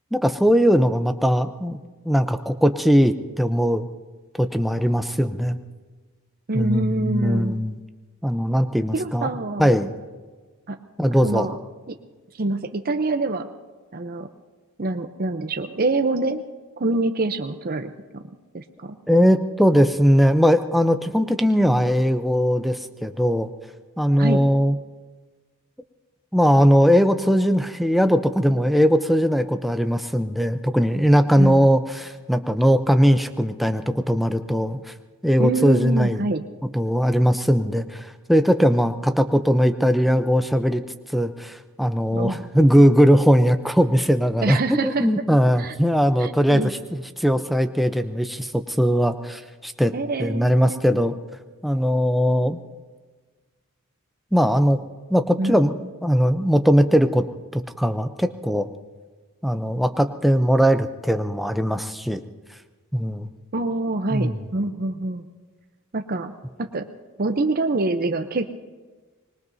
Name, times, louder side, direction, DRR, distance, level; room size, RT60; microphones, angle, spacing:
voice 1, 0.1-1.8 2.0-3.9 4.4-5.6 6.5-7.8 8.2-9.3 9.6-9.9 11.0-11.5 19.1-23.5 24.0-24.7 26.3-34.9 35.2-36.2 36.7-40.8 41.1-46.6 46.9-49.9 50.2-51.1 51.6-52.6 54.3-54.8 55.1-57.2 57.5-58.7 59.4-62.2 62.9-63.3 64.1-64.4, equal, ahead, 8 dB, 0.6 m, -19 dB
voice 2, 6.5-7.6 8.9-9.8 10.7-10.8 11.2-11.6 11.9-12.0 12.3-13.5 13.9-14.3 14.8-16.4 16.8-18.2 18.5-19.0 24.2-24.4 31.4-31.7 35.4-36.4 42.1-42.8 44.4-45.1 45.6-45.7 46.2-46.7 49.9-51.0 55.4-55.7 63.5-65.2 65.9-66.3 66.6-66.9 67.2-68.5, right 2 dB, 40° right, 7 dB, 0.7 m, -26 dB
25.0 x 21.0 x 2.7 m, 1.4 s
head